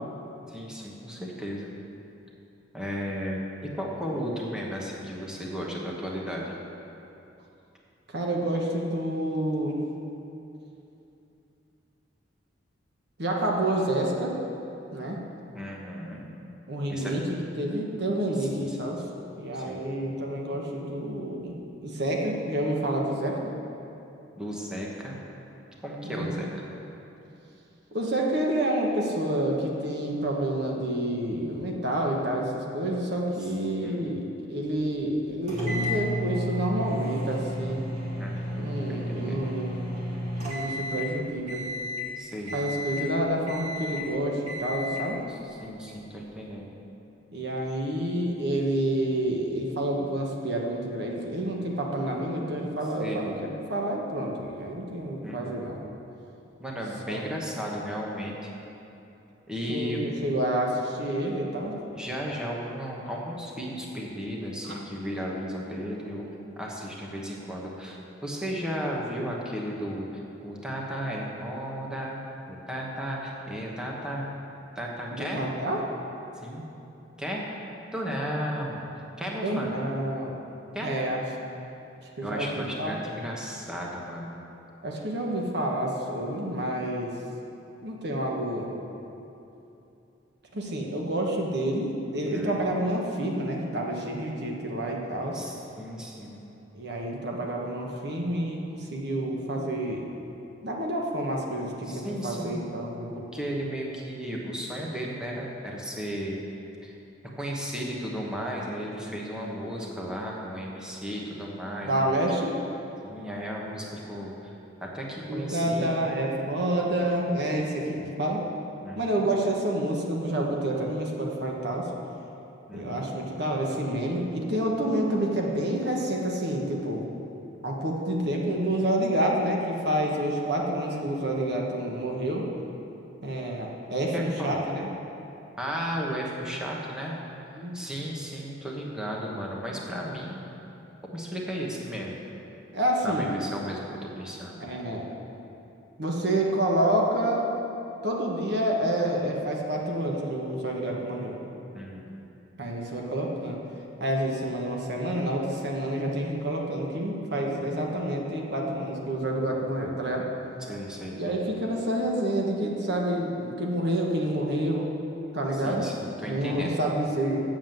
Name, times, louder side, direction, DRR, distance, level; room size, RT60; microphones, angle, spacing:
voice 1, 0.5-1.7 2.7-6.5 15.5-16.3 16.9-17.1 18.4-18.8 19.5-19.9 24.3-25.2 25.8-26.5 33.8-34.2 38.2-39.4 42.2-42.6 45.3-46.7 53.0-53.2 55.2-55.7 56.6-58.5 59.5-60.0 61.9-66.3 66.6-72.2 72.5-74.3 74.8-75.4 76.4-76.7 77.2-77.5 77.9-78.8 79.2-79.7 80.7-80.9 82.2-84.3 92.3-92.6 95.3-96.5 101.9-102.6 103.1-106.4 106.8-106.9 107.2-112.1 113.0-114.3 114.8-115.9 117.9-118.1 118.8-119.0 122.7-123.1 134.1-134.6 135.6-137.2 137.7-140.5 141.1-142.2 143.0-144.6 151.7-152.1 160.7-161.5 165.5-166.7, equal, 5° right, -3 dB, 1.1 m, -34 dB
voice 2, 8.1-9.8 13.2-14.4 14.9-15.2 16.7-17.2 17.6-19.0 19.4-21.5 21.8-23.5 26.0-26.4 27.9-34.2 34.5-37.8 38.5-39.7 40.4-41.6 42.5-45.2 47.3-55.8 57.1-57.2 59.7-61.8 64.6-64.7 75.2-75.8 79.4-80.4 80.8-81.2 82.2-82.9 84.8-87.1 87.8-88.7 90.5-95.4 96.7-100.0 100.6-103.1 111.8-112.6 115.3-118.5 119.0-121.9 122.7-127.0 127.6-132.5 133.2-134.9 137.5-137.8 142.7-143.3 144.6-145.1 146.0-147.5 148.0-151.4 152.6-153.6 154.0-160.3 161.1-164.9 165.3-165.9 166.3-167.4, right 1 dB, 60° right, 0 dB, 1.2 m, -28 dB
sound 1, 35.5-41.1 41.5-42.1 42.5-43.1 43.5-44.1 44.5-45.1, left 1 dB, 40° right, 2.2 m, -32 dB
7.5 x 7.3 x 7.6 m, 2.8 s
head